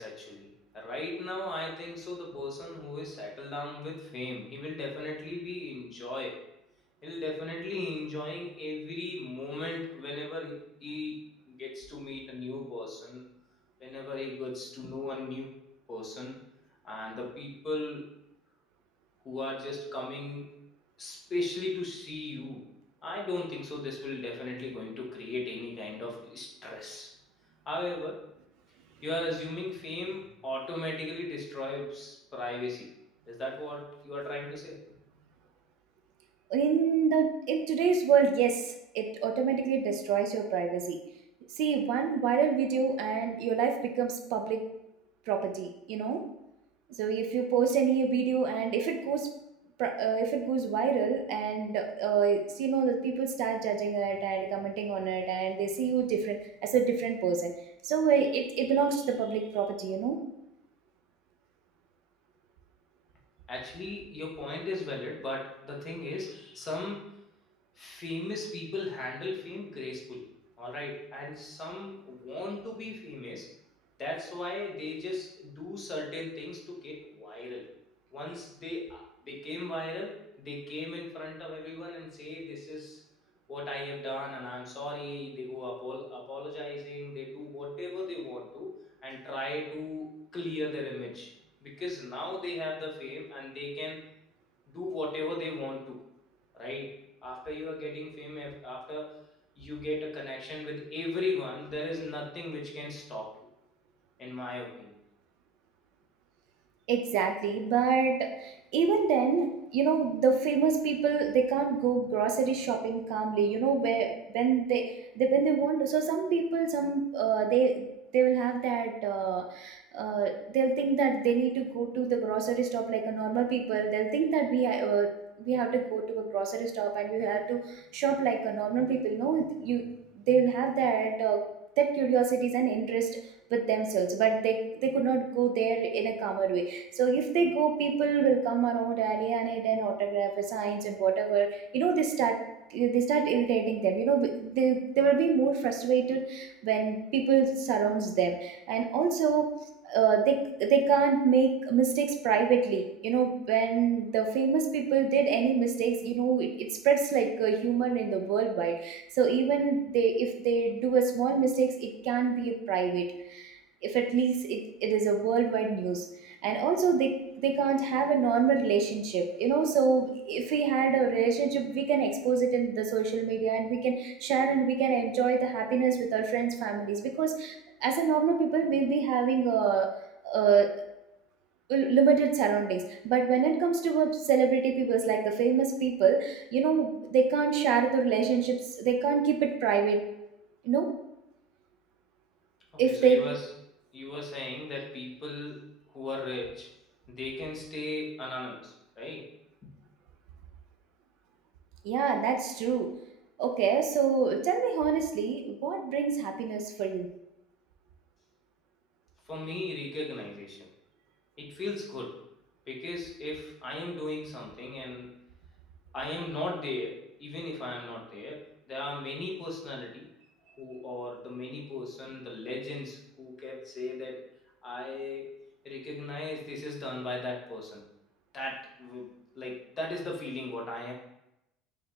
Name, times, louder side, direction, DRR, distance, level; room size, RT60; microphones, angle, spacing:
voice 1, 0.0-6.4 7.0-11.2 11.5-13.2 13.8-15.5 15.9-16.4 16.8-18.0 19.2-20.5 21.0-22.7 23.0-27.1 27.7-28.2 29.0-32.9 33.3-34.8 63.5-67.1 67.8-70.3 70.6-73.5 74.0-77.7 78.1-83.0 83.5-88.7 89.0-91.3 91.6-94.0 94.7-96.0 96.5-99.1 99.6-103.3 104.2-104.9 192.7-193.5 193.9-196.7 197.1-199.3 199.6-199.7 209.2-210.7 211.4-212.2 212.7-215.1 215.9-220.1 220.6-224.2 224.6-225.3 225.6-227.8 228.3-230.9, left 2 dB, 20° left, -2 dB, 0.7 m, -38 dB
voice 2, 36.5-41.0 41.6-44.6 45.3-46.2 47.0-49.3 49.8-56.4 56.6-57.5 57.9-60.2 106.9-117.9 118.1-125.1 125.4-129.8 130.2-131.4 131.8-133.1 133.5-142.4 142.7-149.5 149.8-163.6 163.8-179.9 180.2-180.7 181.7-190.0 190.6-190.9 192.8-193.2 201.8-202.9 203.4-207.1, right 6 dB, 60° right, 4 dB, 0.4 m, -27 dB
4.7 x 3.2 x 2.2 m, 0.86 s
cardioid pair, 180°, 0 cm